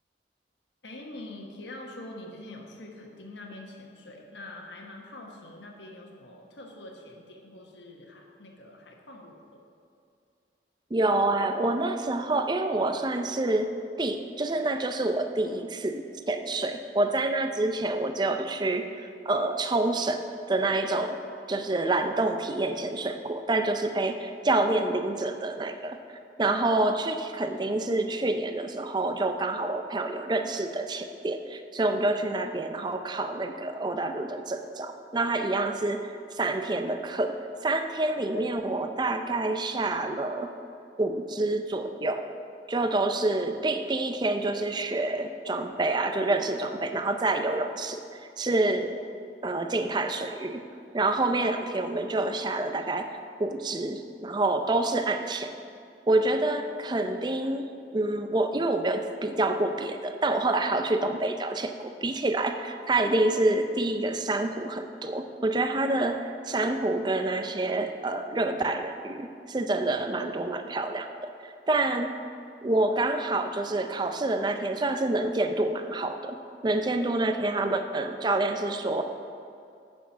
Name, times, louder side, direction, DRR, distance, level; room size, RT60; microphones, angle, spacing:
voice 1, 0.8-9.6, left 1 dB, 80° left, 1 dB, 1.3 m, -44 dB
voice 2, 10.9-13.7 14.0-21.2 21.5-26.0 26.4-37.4 37.6-40.5 41.0-42.3 42.7-48.0 48.4-48.9 49.4-50.6 50.9-55.6 56.1-71.3 71.7-72.1 72.6-79.0, right 2 dB, 25° right, 7 dB, 0.4 m, -27 dB
8.6 x 6.1 x 5.9 m, 2.4 s
head